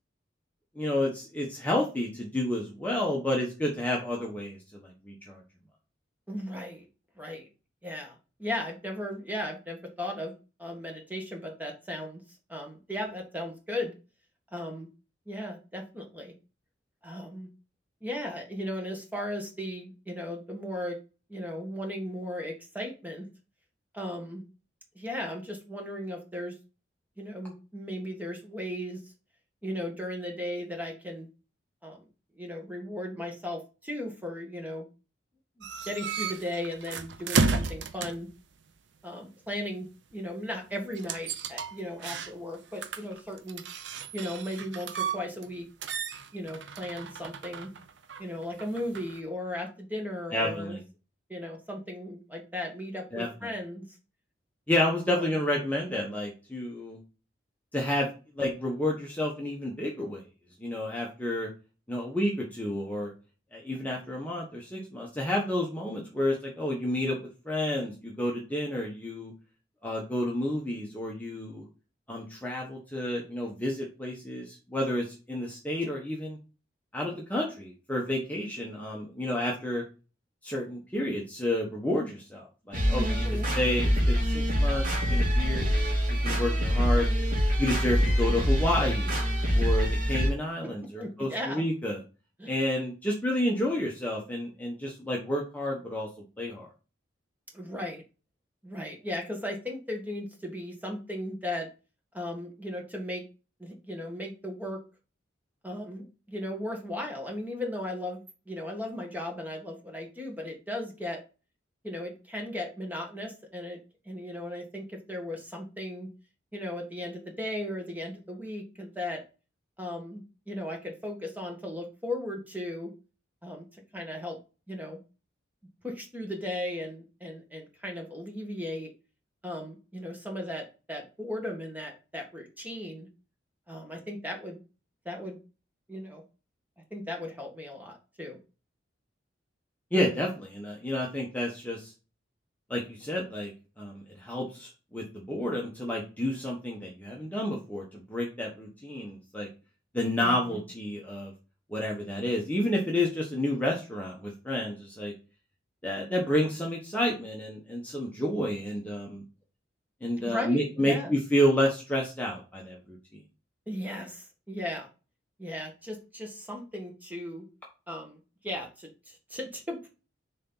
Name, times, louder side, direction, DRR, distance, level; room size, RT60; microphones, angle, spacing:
voice 1, 0.8-5.4 50.3-50.8 53.1-53.5 54.7-57.0 57.7-58.1 58.4-60.2 60.6-61.5 61.9-63.1 63.5-67.2 67.4-69.3 69.8-71.6 72.1-76.4 76.9-79.8 80.4-83.0 83.5-85.7 86.1-87.1 87.6-89.1 89.5-92.0 92.5-96.1 96.4-96.7 139.9-141.9 142.7-143.5 143.8-149.5 149.9-151.3 151.7-155.1 155.8-159.2 160.0-163.0, left 1 dB, 10° left, -2 dB, 1.1 m, -30 dB
voice 2, 6.3-6.9 7.2-7.5 7.8-10.3 10.6-12.2 12.5-13.9 14.5-14.9 15.3-16.3 17.0-17.5 18.0-21.0 21.3-23.3 23.9-24.4 24.9-26.5 27.2-29.0 29.6-31.3 31.8-32.0 32.4-34.9 35.6-38.3 39.0-43.6 44.1-45.7 46.3-47.7 48.2-50.8 51.3-53.9 55.1-55.3 83.0-83.5 91.0-91.7 92.4-92.5 97.5-98.0 98.6-101.7 102.1-103.2 103.6-104.8 105.6-111.2 111.8-113.8 114.0-116.1 116.5-119.2 119.8-122.9 123.4-123.6 123.9-124.4 124.7-125.0 125.8-128.9 129.4-133.1 133.7-134.6 135.0-135.4 135.9-136.2 136.9-138.4 150.2-150.6 160.2-161.2 163.7-164.9 165.4-167.4 167.9-169.9, left 1 dB, 10° right, 1 dB, 1.6 m, -36 dB
sound 1, 35.6-38.3 40.9-42.6 42.8-45.5 45.8-49.2, right 4 dB, 70° right, 0.6 m, -33 dB
sound 2, 82.7-90.3, equal, 50° right, 2.6 m, -25 dB
6.5 x 4.1 x 3.9 m, 0.32 s
head